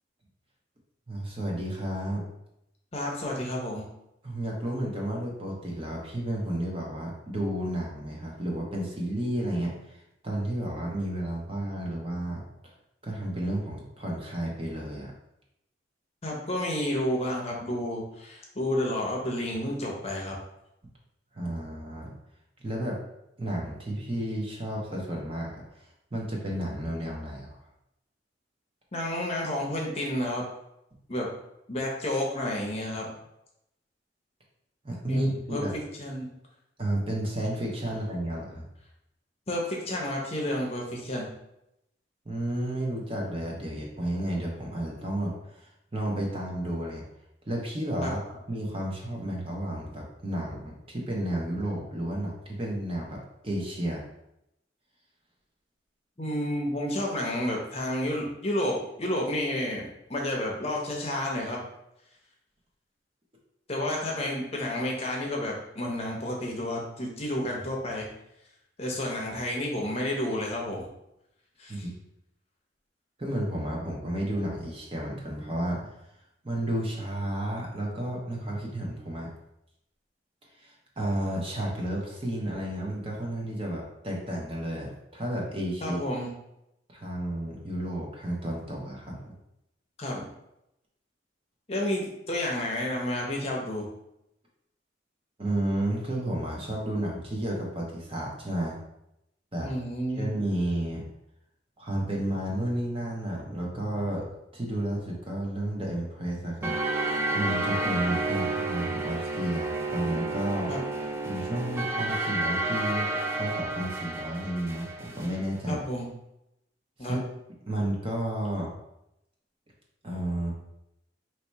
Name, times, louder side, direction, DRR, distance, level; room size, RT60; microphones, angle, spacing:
voice 1, 1.1-2.2 4.2-10.0 10.2-12.4 13.0-15.1 21.3-22.1 22.6-23.0 23.4-25.8 26.1-27.7 34.8-35.8 36.8-38.7 42.2-47.0 47.5-48.2 48.5-54.0 71.7-71.8 73.2-76.0 76.4-79.3 80.6-86.0 86.9-89.2 95.4-98.8 99.5-99.7 100.1-101.1 101.8-104.3 104.5-106.9 107.3-110.7 111.2-115.8 117.0-117.2 117.7-118.7 120.0-120.5, right 1 dB, 30° right, -2 dB, 0.8 m, -32 dB
voice 2, 2.9-3.9 16.2-20.4 28.9-30.5 31.1-31.3 31.7-33.1 35.1-36.3 39.5-41.3 48.0-48.1 56.2-61.6 63.7-68.1 68.8-70.9 71.6-71.8 85.8-86.3 90.0-90.2 91.7-93.9 99.6-100.3 110.7-110.8 115.7-116.1 117.0-117.2, left 1 dB, 35° left, -1 dB, 0.7 m, -30 dB
sound 1, 106.6-115.4, right 2 dB, 15° right, 0.3 m, -30 dB
3.1 x 2.9 x 4.4 m, 0.84 s
head